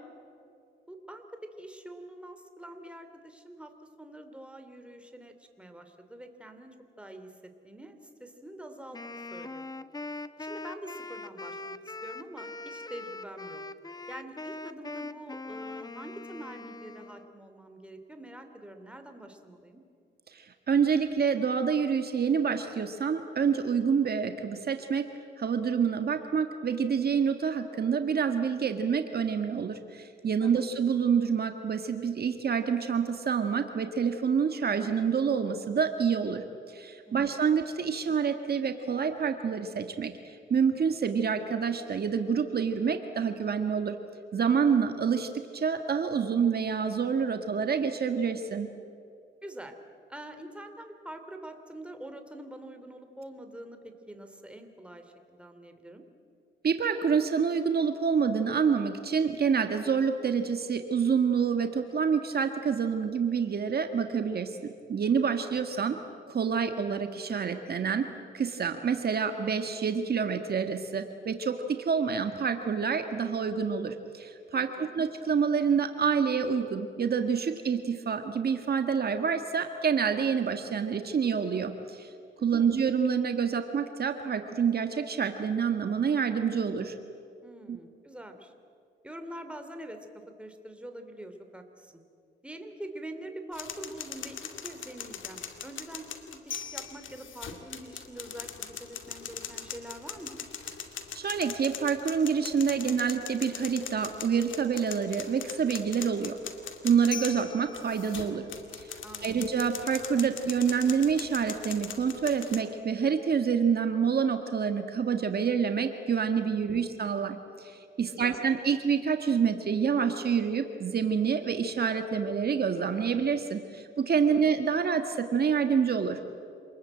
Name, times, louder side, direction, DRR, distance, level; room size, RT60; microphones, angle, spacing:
voice 1, 0.9-7.4 7.6-9.7 10.4-13.6 14.1-19.8 30.4-30.7 37.1-37.5 49.4-49.7 50.1-56.0 74.8-75.0 82.4-82.7 87.4-88.5 89.0-92.0 92.4-96.1 96.4-100.4 109.0-109.4 116.6-116.9 118.1-118.4 124.3-124.4, right 1 dB, 5° right, 6 dB, 2.9 m, -45 dB
Wind instrument woodwind instrument, 8.9-17.3, left 2 dB, 20° left, 1.0 m, -41 dB
voice 2, 20.3-25.1 25.4-43.9 44.3-48.7 56.6-66.0 66.3-68.1 68.3-82.1 82.4-87.0 87.7-87.8 101.1-106.4 106.8-108.5 108.7-108.9 109.2-126.2, right 6 dB, 50° right, 6 dB, 1.6 m, -27 dB
sound 1, 93.5-112.6, left 8 dB, 70° left, 2.4 m, -41 dB
27.5 x 21.0 x 9.0 m, 2.5 s
cardioid pair, 90°, 20 cm